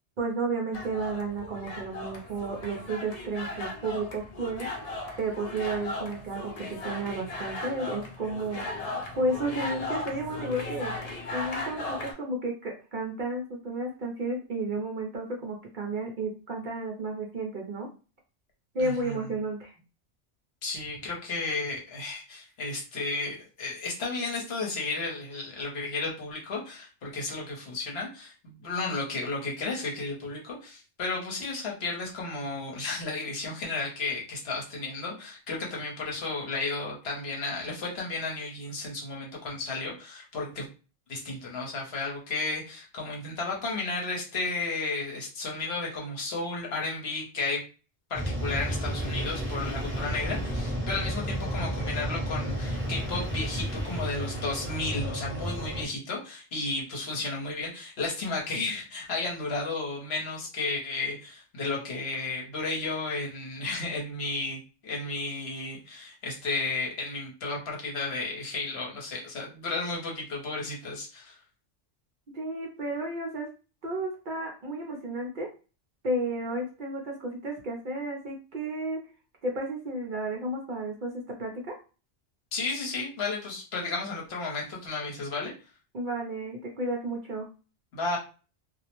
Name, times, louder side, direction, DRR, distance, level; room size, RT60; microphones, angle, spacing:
voice 1, 0.2-4.7 5.2-10.9 11.3-17.9 18.7-19.7 72.3-73.5 73.8-75.5 76.0-79.0 79.4-81.8 85.9-87.5, right 2 dB, 55° right, 0 dB, 0.6 m, -32 dB
sound 1, 0.7-12.1, left 2 dB, 50° left, 0.5 m, -37 dB
voice 2, 18.8-19.1 20.6-40.6 41.1-47.6 48.1-71.3 82.5-85.5 87.9-88.2, left 3 dB, 70° left, -2 dB, 1.1 m, -33 dB
sound 2, 48.1-55.8, equal, 15° right, 0.6 m, -32 dB
2.4 x 2.0 x 2.9 m, 0.34 s
omnidirectional pair, 1.2 m